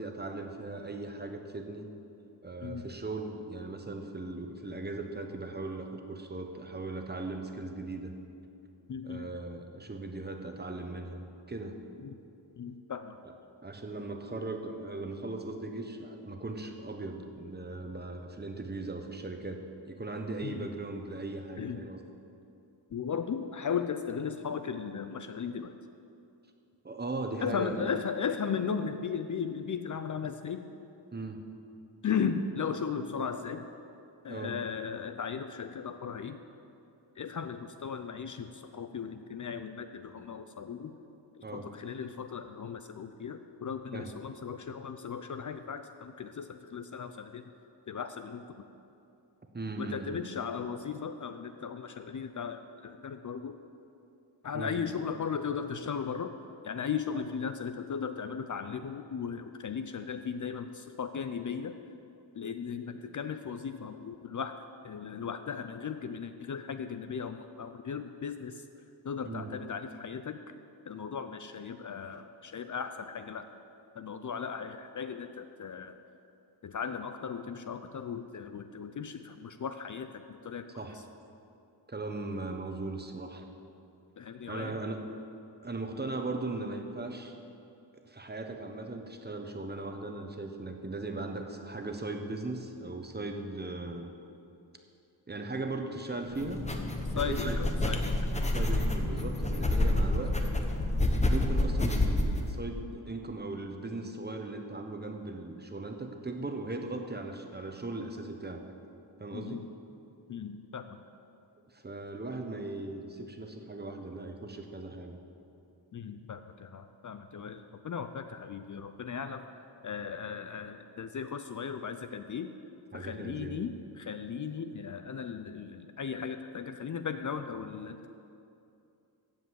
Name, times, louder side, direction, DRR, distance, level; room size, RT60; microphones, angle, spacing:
voice 1, 0.0-1.8 2.4-8.1 9.0-11.2 11.5-11.8 13.6-19.6 19.9-22.0 26.8-27.9 31.1-31.4 34.3-34.5 41.4-41.7 43.9-44.1 49.5-50.2 54.5-54.7 57.1-57.2 69.2-69.5 80.8-81.0 81.9-83.4 84.5-85.0 85.6-87.3 88.0-94.1 95.3-96.6 97.1-97.6 98.5-100.3 101.3-108.6 109.2-109.6 111.7-115.2 122.9-123.6, right 2 dB, 20° right, 4 dB, 1.1 m, -38 dB
voice 2, 8.9-9.4 12.0-12.2 12.6-13.2 20.4-20.7 21.6-21.8 22.9-25.7 27.4-30.6 32.0-33.7 34.2-36.4 37.2-40.9 41.5-47.5 47.9-48.6 49.8-53.6 54.4-56.3 56.6-61.8 62.3-64.6 64.8-68.6 69.0-70.4 70.9-73.5 74.0-76.0 76.6-80.7 80.9-81.0 84.2-84.8 97.2-98.5 109.3-109.7 110.3-111.0 115.9-119.5 119.8-122.5 122.9-128.1, left 6 dB, 45° left, 9 dB, 0.5 m, -37 dB
sound 1, 96.3-102.5, left 1 dB, 15° left, 1.1 m, -28 dB
15.5 x 5.2 x 8.1 m, 2.7 s
wide cardioid pair, 100°, 44 cm